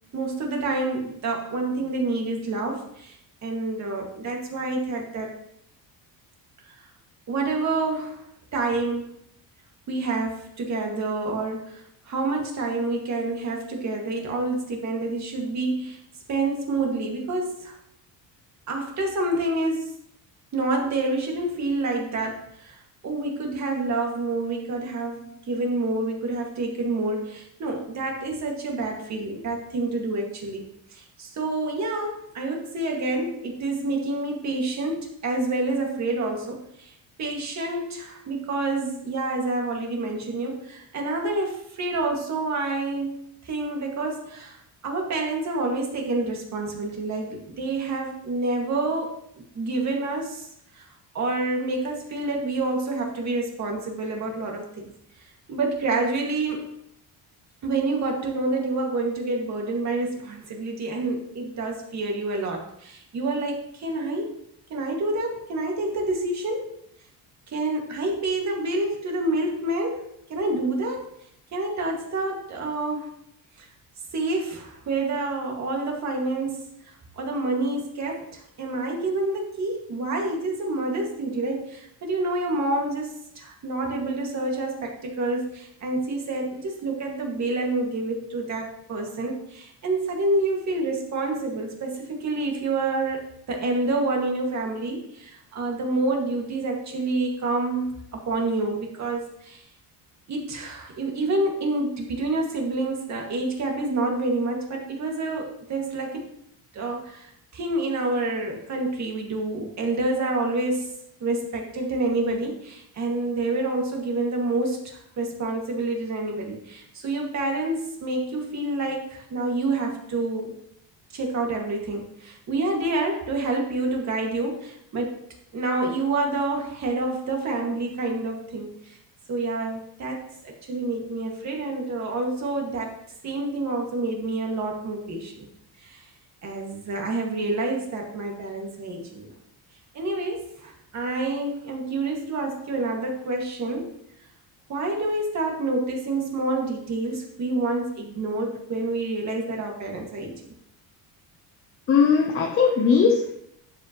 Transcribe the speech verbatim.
Most of the time, the one thing they need is love, and uh, that's why I thought that whatever time we have together, or how much time we can have together, it always depends that it should be spent smoothly, because after something is not there, we shouldn't feel like that. Oh, we could have loved more, we could have given more, we could have taken more. No, that is such a bad feeling, bad thing to do actually. So yeah, I would say again, it is making me patient as well as afraid also. Patient because yeah, as I have already mentioned you. Another afraid also, I think, because our parents have always taken responsibility, like they have never given us or make us feel that we also have to be responsible about a lot of things. But gradually, when you got to know that you are going to get burdened by responsibility, and it does fear you a lot, you are like, can i can i do that? Can I take the decision? Can I pay the bill to the milkman? Can I do that? Can I touch that uh, safe where the all the finance or the money is kept? Am I given the key? Why? It is a mother's duty, right? But you know, your mom just not able to search her spectacles, and she said, just look at the bill and give it to that person. And suddenly you feel responsible, specifically if you are the elder one in your family. Uh, the more duties actually come upon you, because it e- even in between your siblings the age gap is not very much, but it was a there's like a uh, thing in our country. We do, elders are always respected than anybody, and they were also given the most responsibility than anybody. So your parents make you feel like now you have to check out everything. We are there to help you, to guide you, but now you are the head of the family kind of thing. So yeah, that's actually made me afraid, and uh, also that same thing also made me a lot more patient, as uh, I have realized that my parents are aging now. Anyways, I am curious to ask you another question. Why do we start noticing small details we once ignored when we realize that our parents are aging? Mm, I think we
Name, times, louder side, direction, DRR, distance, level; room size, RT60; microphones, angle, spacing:
voice 1, 0.1-5.3 6.7-6.9 7.3-9.1 9.9-16.0 16.3-17.8 18.7-20.0 20.5-44.6 44.8-49.1 49.5-50.5 50.7-50.9 51.1-54.9 55.2-56.8 57.6-64.4 64.7-66.7 67.5-71.1 71.5-73.1 74.1-99.6 100.3-106.3 106.7-110.9 111.2-120.5 121.1-125.1 125.5-129.0 129.3-132.9 133.2-135.5 135.8-136.1 136.4-139.3 139.9-143.9 144.7-150.3, right 2 dB, 40° right, 1 dB, 2.0 m, -28 dB
voice 2, 151.9-153.3, left 6 dB, 30° left, 2 dB, 0.8 m, -19 dB
10.5 x 7.8 x 3.0 m, 0.72 s
cardioid pair, 170°, 43 cm